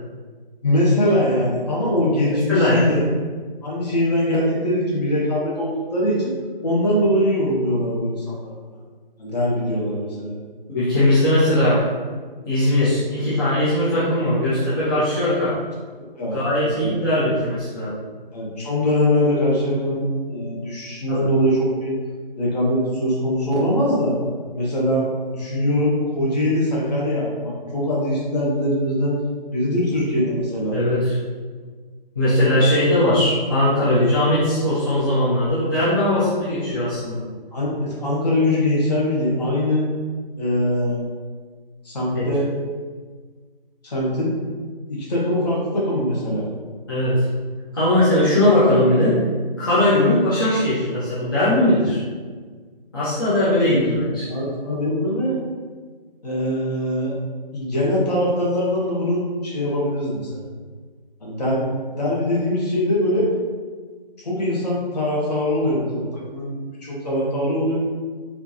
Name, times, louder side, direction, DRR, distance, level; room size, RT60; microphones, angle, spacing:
voice 1, 0.6-3.1 3.6-6.3 6.6-8.5 9.2-10.4 15.3-15.4 16.2-17.0 18.3-22.0 22.4-24.1 24.5-25.1 25.3-29.2 29.5-30.8 37.5-39.8 40.4-41.0 41.8-42.5 43.8-44.3 44.9-46.5 53.6-54.0 54.3-55.4 56.2-57.2 57.5-60.4 61.2-61.6 61.9-63.3 64.2-66.6 66.8-67.8, left 1 dB, 45° left, -5 dB, 1.3 m, -22 dB
voice 2, 2.5-2.9 10.7-11.9 12.5-15.5 16.3-18.0 21.1-21.2 30.7-31.2 32.1-37.2 42.1-42.3 46.9-47.3 47.7-49.2 49.6-52.0 52.9-54.3, left 1 dB, 25° left, -11 dB, 0.7 m, -19 dB
4.2 x 2.7 x 3.0 m, 1.5 s
figure-of-eight pair, 160°, 29 cm